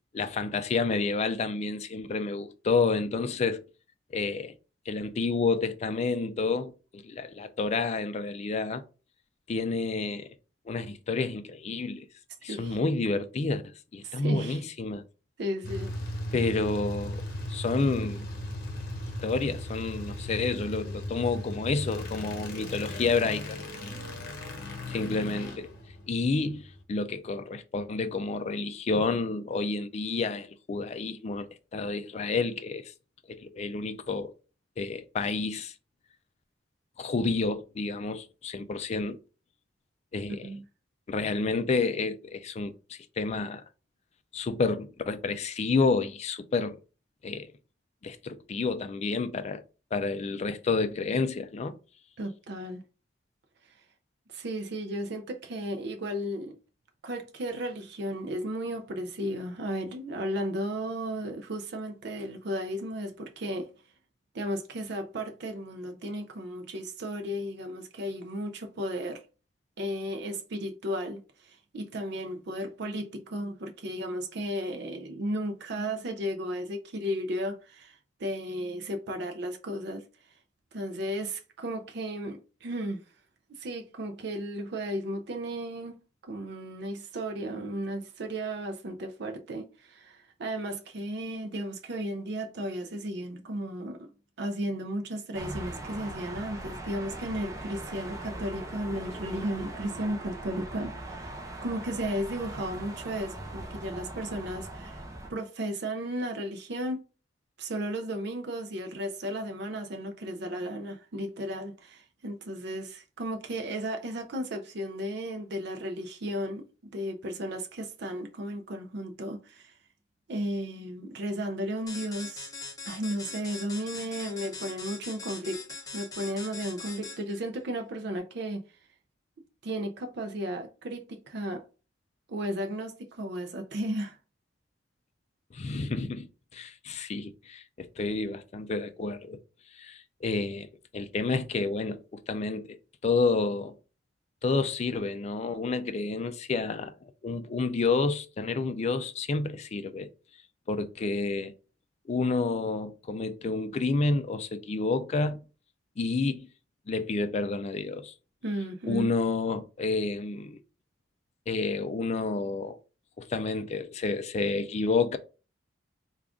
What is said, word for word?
la fantasía medieval también siempre me gustó, entonces eh, el Antiguo Testamento, la, la Torá en realidad, tiene unas historias increíbles, sí. Son muy divertidas y están sí. buenísimas, sí, sí. Pero son historias, son, no sé, yo lo, lo tomo como eso, como mitología hebraica, simplemente. Y lo que corresponde como religión hoy en día, el judaísmo, el Estado de Israel, que es el, el único eh, país judío, digamos, cien por ciento, eh, realmente es, es un sistema súper represivo y súper eh, destructivo también para, para el resto de creencias, ¿no? Total. Sí, sí, yo siento que igual cualquier religión es muy opresiva. A ver, hablando justamente del judaísmo, es porque digamos que esa parte del mundo tiene como mucha historia y digamos que hay mucho poder eh, espiritual y también poder político, porque digamos que nunca se llegó a ese equilibrio de separar las cosas. Entonces, como que sí, como que el judaísmo tiene como una historia, una historia bastante fuerte. Además que, digamos que hoy en día todavía se siguen como haciendo muchas tradiciones que se hacían antes. Digamos que en el cristiano católico, en la religión cristiano católica, como que se ha desdibujado mucho eso, porque ya las personas profesan la religión solo los domingos y el resto de la semana hacen lo que les da la gana, literal. Entonces, como que esa, esa concepción de, de la religión, de personas que están como en conjunto, eh, rezándole a un Dios, ay, no sé, eso a mí me, me pone mucho en conflicto, me pone demasiado en conflicto. Yo siento que una persona que tiene capacidad crítica o es agnóstico o es atea. Sí, estoy bastante de acuerdo. Eh, el tema es que, bueno, justamente todo, todo sirve, ¿no? Una creencia, un, un Dios, tener un Dios siempre sirve, porque uno comete un crimen o se equivoca y le pide perdón a Dios. Uh-huh. Uno, eh, eh, uno justamente se, se equivoca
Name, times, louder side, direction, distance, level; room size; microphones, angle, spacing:
voice 1, 0.1-3.6 4.1-4.5 4.9-8.8 9.5-10.3 10.7-12.1 12.4-15.0 16.3-18.3 19.2-23.6 24.9-25.7 26.1-32.9 33.3-34.3 34.8-35.7 37.0-39.2 40.1-40.5 41.1-43.6 44.3-46.8 47.2-47.5 48.0-49.6 49.9-51.7 135.5-136.3 136.5-139.4 139.7-142.8 143.0-143.7 144.4-150.1 150.7-151.5 152.1-155.4 156.0-156.5 156.9-158.1 158.9-160.6 161.5-162.8 163.2-165.2, left 3 dB, 35° left, 0.3 m, -29 dB
voice 2, 14.0-14.6 15.4-15.9 40.4-40.6 52.2-52.8 54.3-56.6 57.0-63.7 64.3-69.2 69.8-80.0 80.7-83.0 83.6-86.0 86.2-94.1 94.4-101.3 101.6-105.0 105.3-107.0 107.6-119.7 120.3-122.5 122.9-128.6 129.6-131.6 132.3-134.2 158.4-159.1, equal, 60° right, 0.5 m, -34 dB
sound 1, 15.6-26.8, left 1 dB, 50° left, 0.9 m, -37 dB
sound 2, 95.3-105.3, right 1 dB, 15° right, 0.7 m, -40 dB
sound 3, 121.9-127.4, left 4 dB, 20° left, 0.8 m, -41 dB
3.6 x 2.4 x 3.6 m
head